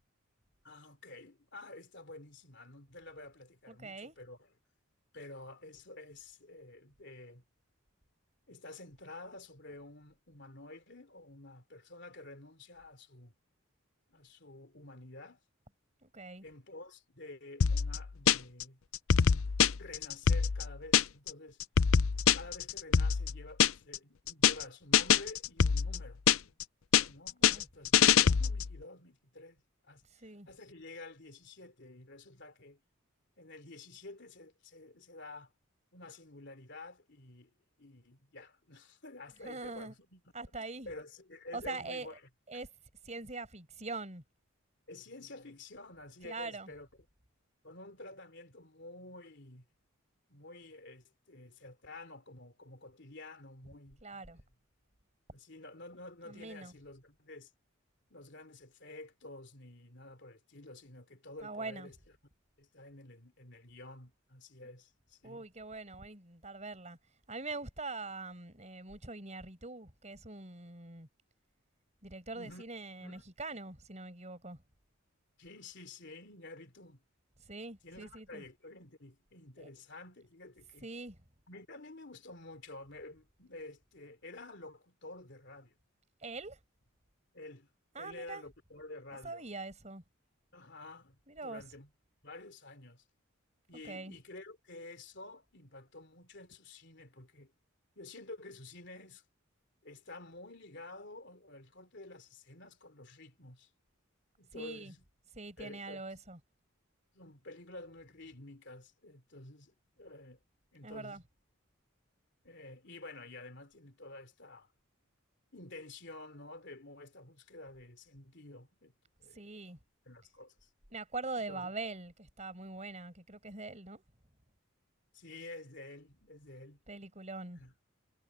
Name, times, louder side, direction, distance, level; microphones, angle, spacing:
voice 1, 0.6-4.5 5.1-7.4 8.5-13.3 14.1-15.4 16.4-18.8 19.7-21.6 22.3-26.6 27.0-30.0 30.5-32.8 33.4-35.5 35.9-40.2 40.8-42.2 44.9-46.9 47.6-49.7 50.3-54.2 55.3-57.5 58.1-62.0 62.6-65.5 72.3-72.6 73.0-73.2 75.4-77.0 77.8-80.9 81.5-85.8 87.3-87.7 88.0-89.5 90.5-91.9 92.2-93.0 93.7-97.5 98.0-99.2 99.8-103.7 104.4-105.0 105.6-106.0 107.1-110.4 110.7-111.2 112.4-114.7 115.5-118.9 119.2-119.5 120.1-120.7 121.3-121.7 125.1-126.8 127.6-127.7, left 2 dB, 55° left, 3.2 m, -50 dB
voice 2, 3.7-4.2 16.0-16.5 27.4-27.7 30.1-30.5 39.4-39.9 40.3-40.9 41.5-42.1 42.5-42.7 43.0-44.2 46.2-46.7 54.0-54.4 56.3-56.7 61.4-61.9 65.2-67.0 67.3-71.1 72.0-74.6 77.4-78.4 79.6-79.7 80.8-81.2 86.2-86.6 87.9-88.4 89.2-90.0 91.3-91.6 93.8-94.1 104.5-104.9 105.3-106.4 110.8-111.2 119.3-119.8 120.9-124.0 126.9-127.6, right 3 dB, 35° right, 5.5 m, -43 dB
sound 1, 17.6-18.6 18.9-21.3 21.6-24.0 24.3-24.6 24.9-26.6 26.9-28.7, left 7 dB, 75° left, 0.6 m, -25 dB
head